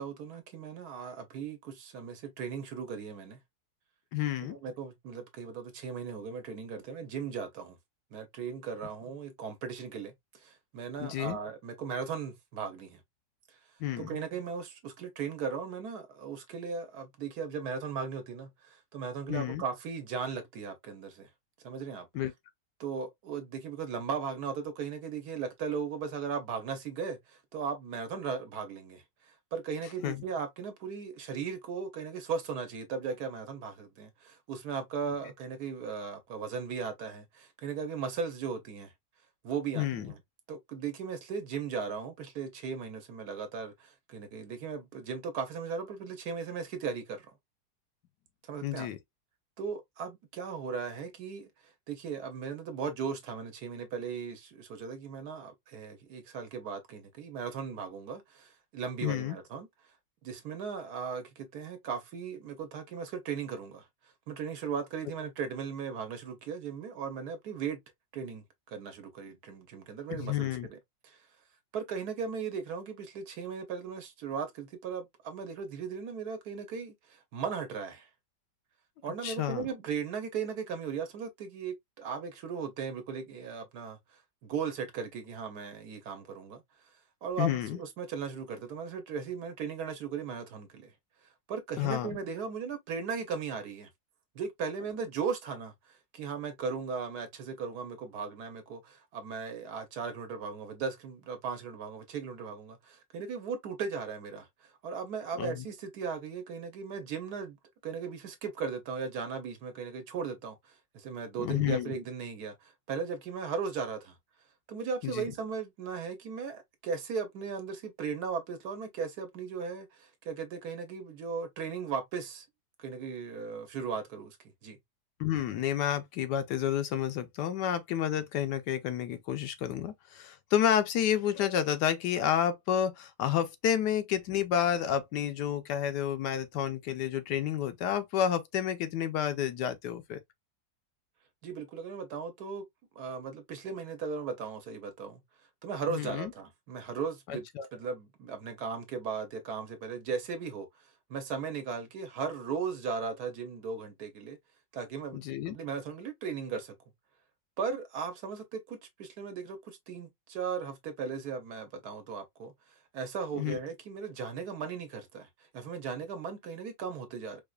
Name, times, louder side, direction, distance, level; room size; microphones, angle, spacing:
voice 1, 0.0-3.4 4.4-7.8 8.1-10.1 10.4-13.0 14.0-21.3 21.6-22.1 22.8-38.9 39.4-40.2 40.5-47.3 48.5-48.9 49.6-51.5 51.9-59.7 60.2-63.9 64.3-67.8 68.1-68.4 68.7-70.8 71.0-71.2 71.7-78.1 79.0-84.0 84.4-86.6 87.2-90.9 91.5-93.9 94.3-95.7 96.1-104.5 104.8-107.6 107.8-114.1 114.7-122.5 122.8-124.4 124.6-124.8 141.4-142.6 143.0-145.2 145.6-147.5 147.7-150.7 151.1-154.4 154.7-155.2 155.5-156.7 157.6-162.5 162.9-165.3 165.5-167.4, right 6 dB, 65° right, 1.2 m, -37 dB
voice 2, 4.1-4.6 11.0-11.4 13.8-14.1 19.3-19.6 22.1-22.3 30.0-30.2 39.7-40.1 48.6-49.0 59.0-59.4 70.1-70.7 79.2-79.7 87.4-87.8 91.8-92.2 105.4-105.6 111.4-111.9 115.0-115.3 125.2-140.2 145.9-146.3 147.3-147.7 155.1-155.6 163.4-163.6, left 10 dB, 75° left, 1.2 m, -30 dB
4.8 x 2.4 x 2.3 m
omnidirectional pair, 1.9 m